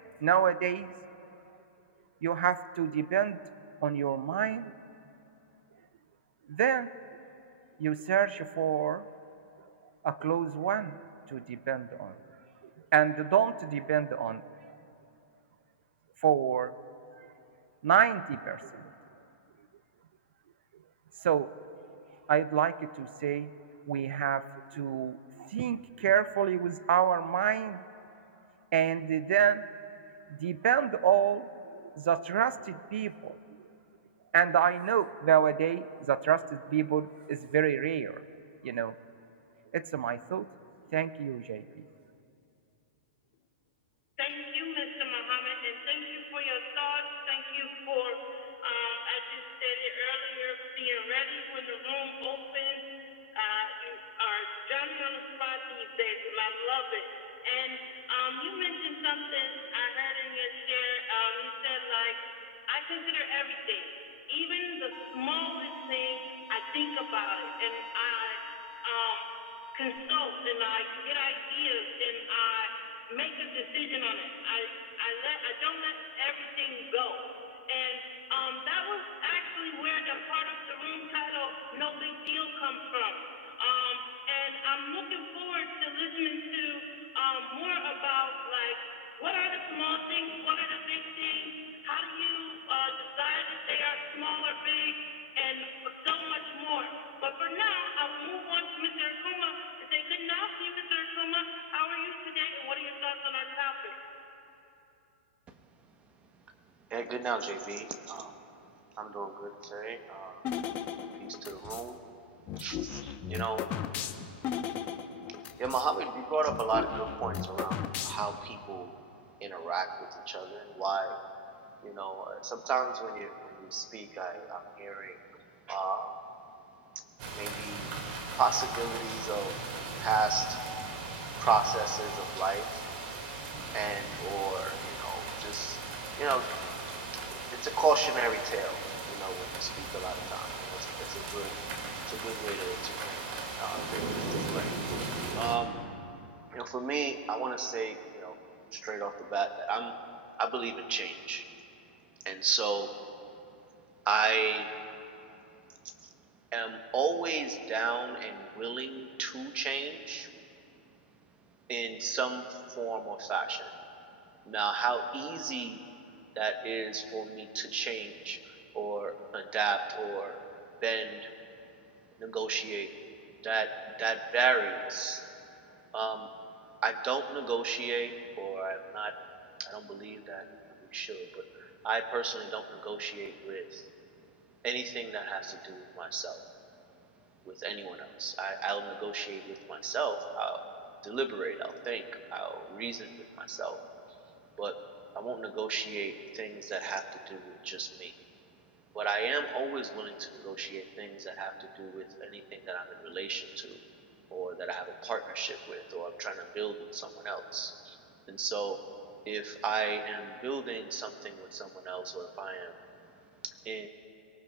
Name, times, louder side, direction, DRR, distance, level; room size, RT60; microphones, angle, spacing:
voice 1, 0.2-0.9 2.2-3.4 3.8-4.7 6.5-6.9 7.8-9.0 10.0-11.0 11.3-12.1 12.9-14.4 16.2-16.7 17.8-18.8 21.2-21.5 22.3-23.5 23.9-24.5 24.7-27.8 28.7-29.7 30.3-33.4 34.3-38.2 38.6-38.9 39.7-40.5 40.9-41.6, right 9 dB, 75° right, 17 dB, 0.4 m, -28 dB
voice 2, 44.2-57.1 57.4-62.1 62.7-63.9 64.3-68.4 68.8-69.3 69.7-72.7 73.1-74.7 75.0-77.2 77.5-78.0 78.3-83.1 83.4-84.0 84.3-88.7 89.2-91.5 91.8-94.9 95.3-96.9 97.2-101.4 101.7-103.9, left 10 dB, 50° left, 4 dB, 1.6 m, -33 dB
Bowed string instrument, 64.9-70.0, left 2 dB, 10° left, 2.2 m, -47 dB
voice 3, 106.9-108.3 109.0-110.4 111.2-112.0 112.6-113.6 115.6-117.8 118.0-118.9 119.4-121.2 121.8-125.2 125.7-126.1 127.3-127.9 128.3-129.5 130.0-130.6 131.4-132.9 133.7-135.8 136.2-136.5 137.3-138.8 139.1-141.5 142.1-143.2 143.6-144.7 145.0-145.1 145.4-145.8 146.5-148.4 148.7-149.9 150.4-151.4 152.2-152.9 154.0-154.8 156.5-160.3 161.7-163.7 164.5-165.8 166.4-170.4 170.8-171.3 172.2-172.9 173.4-173.7 174.0-175.2 175.9-176.3 176.8-179.1 179.6-180.4 180.9-183.9 184.6-186.4 187.4-190.6 191.0-192.0 192.3-193.1 193.4-193.8 194.6-194.7 195.1-198.1 198.9-203.8 204.3-208.0 208.3-208.8 209.3-212.7 213.6-213.9, right 5 dB, 20° right, 7 dB, 0.9 m, -34 dB
sound 1, 110.4-111.9 112.5-115.9 116.2-116.3 116.5-118.4, left 9 dB, 30° left, 0.8 m, -36 dB
sound 2, 127.2-145.6, right 3 dB, 50° right, 2.0 m, -38 dB
23.0 x 18.0 x 2.3 m, 2.9 s
hypercardioid pair, 130°, 6 cm